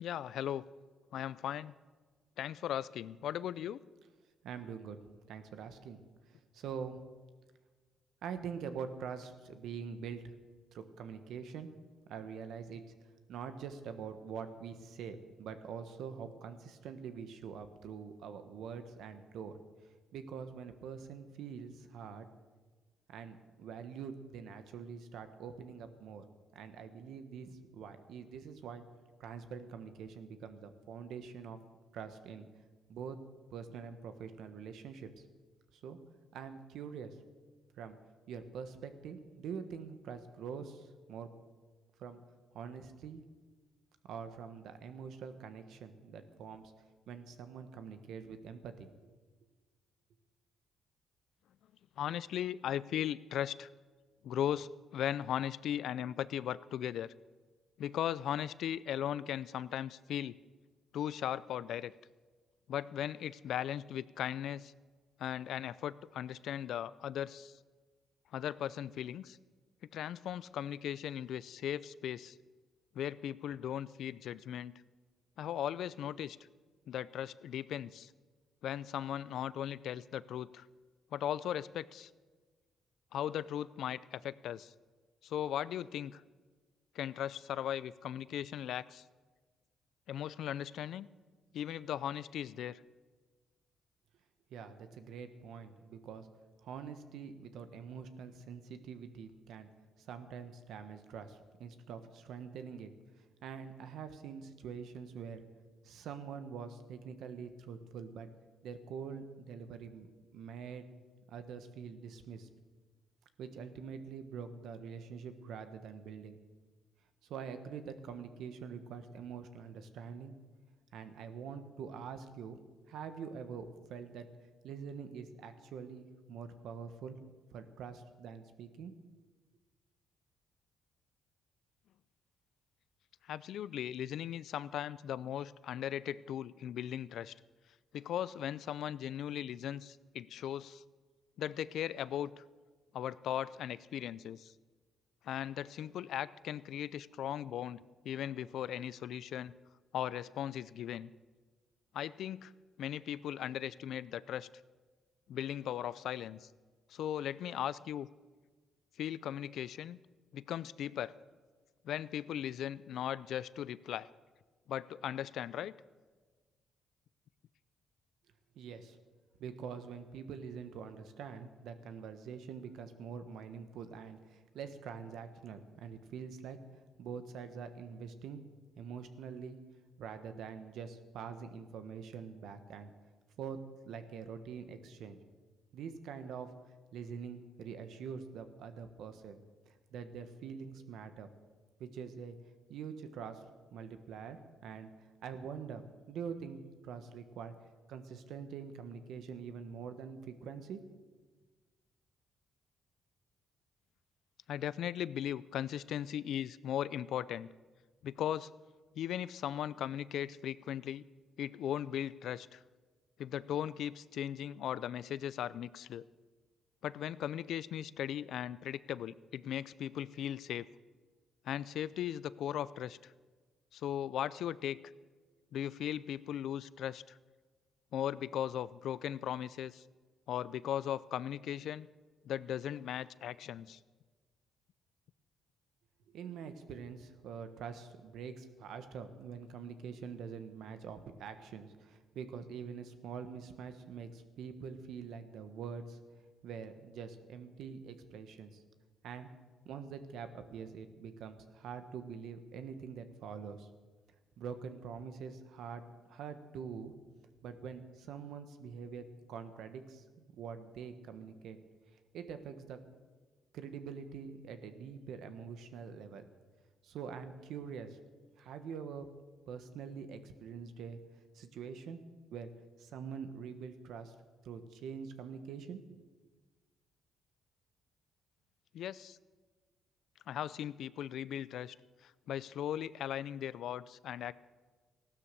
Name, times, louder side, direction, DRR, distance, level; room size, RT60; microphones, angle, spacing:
voice 1, 0.0-0.7 1.1-1.7 2.4-3.8 52.0-53.7 54.2-57.1 57.8-60.4 60.9-61.9 62.7-64.7 65.2-67.5 68.3-69.4 69.9-72.4 72.9-74.7 75.4-76.4 76.9-78.1 78.6-80.7 81.1-82.1 83.1-84.7 85.2-86.2 86.9-89.0 90.1-91.1 91.5-92.8 133.2-137.3 137.9-140.8 141.4-142.4 142.9-144.5 145.2-149.5 149.9-151.1 151.9-152.5 152.8-154.5 155.3-156.5 156.9-158.1 159.0-160.0 160.3-161.1 161.8-164.1 164.7-165.8 204.5-207.5 208.0-208.5 209.0-211.0 211.4-212.6 213.2-216.1 216.8-220.7 221.4-223.1 223.7-224.8 225.5-227.2 227.9-229.8 230.3-231.9 232.2-233.8 278.7-279.2 280.3-281.8 282.0-284.3, left 10 dB, 75° left, 18 dB, 0.5 m, -38 dB
voice 2, 4.4-5.0 5.3-7.0 8.2-10.3 10.7-11.7 12.1-12.8 13.3-19.6 20.1-22.3 23.1-26.3 26.5-28.8 29.2-31.6 31.9-32.4 32.9-33.2 33.5-35.1 35.8-36.0 36.3-37.1 37.7-38.0 38.3-41.3 42.0-42.2 42.5-43.2 44.0-46.7 47.1-48.9 94.5-96.3 96.6-99.7 100.0-102.9 103.2-105.5 105.8-108.3 108.6-110.1 110.3-110.9 111.3-112.5 113.4-116.4 117.3-120.3 120.9-122.6 122.9-124.3 124.6-127.2 127.5-128.9 168.5-169.0 169.4-176.6 177.0-178.4 178.8-179.6 180.0-182.9 183.4-183.6 183.8-185.2 185.7-186.5 186.9-189.4 189.7-191.3 191.8-192.3 192.7-193.4 193.7-197.5 197.9-200.8 236.1-246.0 246.4-248.6 249.0-249.3 249.6-253.7 254.4-255.8 256.1-256.9 257.4-261.6 262.1-262.8 263.5-266.2 266.8-268.0 268.4-269.1 269.5-271.0 271.3-272.0 272.3-272.5 272.8-274.1 274.4-276.0, right 6 dB, 80° right, 9 dB, 1.4 m, -45 dB
15.5 x 12.5 x 6.8 m, 1.4 s
cardioid pair, 90°, 0 cm